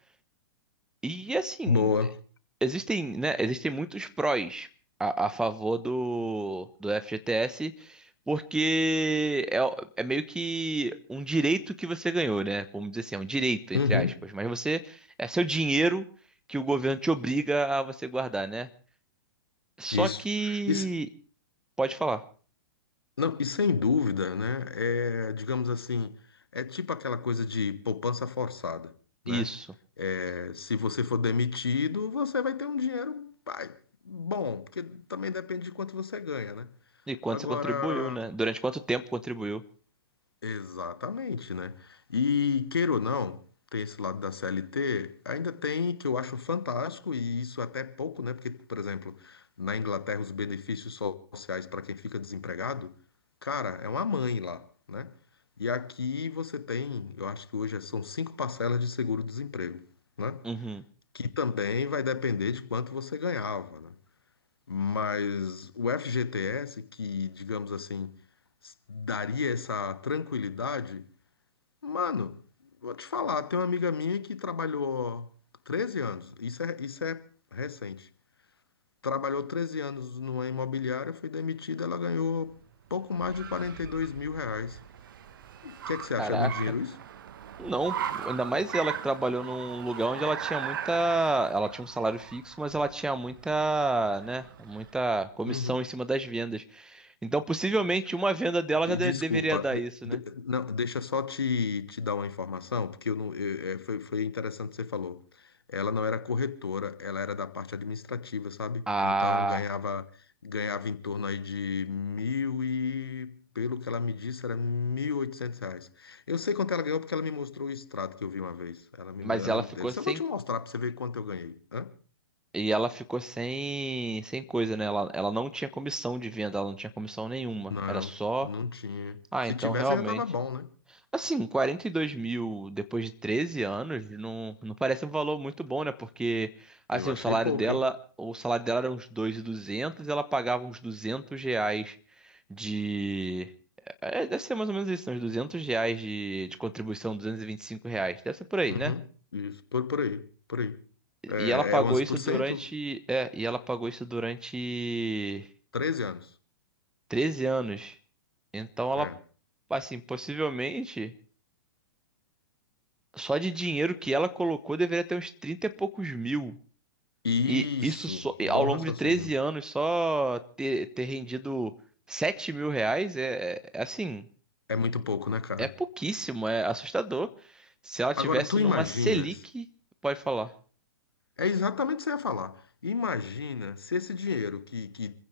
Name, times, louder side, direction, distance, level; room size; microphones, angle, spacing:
voice 1, 1.0-1.9 2.6-4.7 5.0-14.1 14.3-16.1 16.5-18.7 19.8-21.1 21.8-22.2 29.3-29.7 37.1-39.6 60.4-60.8 86.2-86.5 87.6-100.2 108.9-109.6 119.2-120.2 122.5-128.5 129.3-130.2 131.1-137.9 138.2-142.0 142.5-143.5 144.0-148.9 151.2-155.5 157.1-157.9 158.5-159.1 159.7-161.1 163.1-166.6 167.5-171.7 172.1-174.2 175.6-175.7 176.0-177.3 177.8-179.6 180.0-180.5, right 2 dB, 5° right, 1.1 m, -30 dB
voice 2, 1.7-2.2 13.7-14.2 19.9-20.9 23.2-26.2 26.5-28.9 29.2-29.5 30.0-33.8 34.0-36.7 37.3-38.2 40.4-43.4 43.7-52.9 53.4-55.1 55.6-59.8 60.2-60.4 61.1-63.9 64.7-68.2 68.6-71.1 71.8-72.4 72.8-75.3 75.7-77.2 77.5-78.1 79.0-82.5 82.9-84.8 85.6-87.0 95.5-95.8 98.9-105.2 105.7-110.0 110.4-121.9 127.7-128.1 128.4-129.2 129.5-130.7 136.9-137.8 148.7-149.0 149.3-150.8 151.3-152.6 155.7-156.3 158.9-159.2 167.2-169.3 174.7-175.7 178.2-179.3 181.4-185.1, left 5 dB, 75° left, 1.3 m, -31 dB
Car, 82.3-95.1, right 9 dB, 60° right, 1.2 m, -39 dB
26.5 x 15.5 x 3.4 m
figure-of-eight pair, 110°, 13 cm